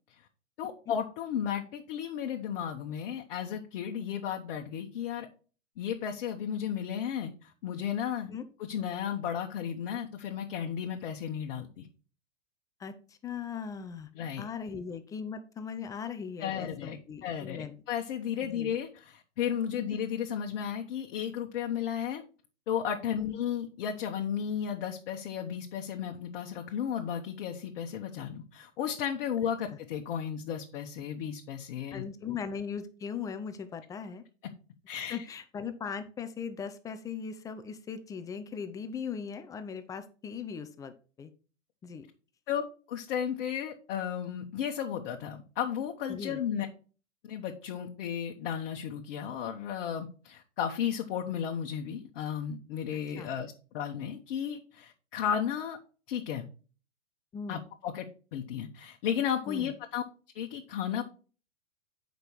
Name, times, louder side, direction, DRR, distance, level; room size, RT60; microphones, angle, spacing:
voice 1, 0.6-5.3 5.8-8.3 8.6-11.9 14.1-14.5 16.4-22.2 22.7-32.0 34.9-35.2 42.5-46.7 47.2-55.8 56.1-56.5 57.5-58.0 58.3-60.0 60.3-61.0, left 8 dB, 50° left, 2 dB, 1.2 m, -34 dB
voice 2, 12.8-14.1 14.4-17.8 18.4-18.7 19.7-19.9 31.9-34.2 34.9-41.3 41.8-42.0 46.1-46.4 52.9-53.3 57.3-57.6 59.5-59.7, left 6 dB, 10° left, 10 dB, 0.4 m, -39 dB
8.0 x 5.3 x 4.5 m, 0.38 s
figure-of-eight pair, 110°, 37 cm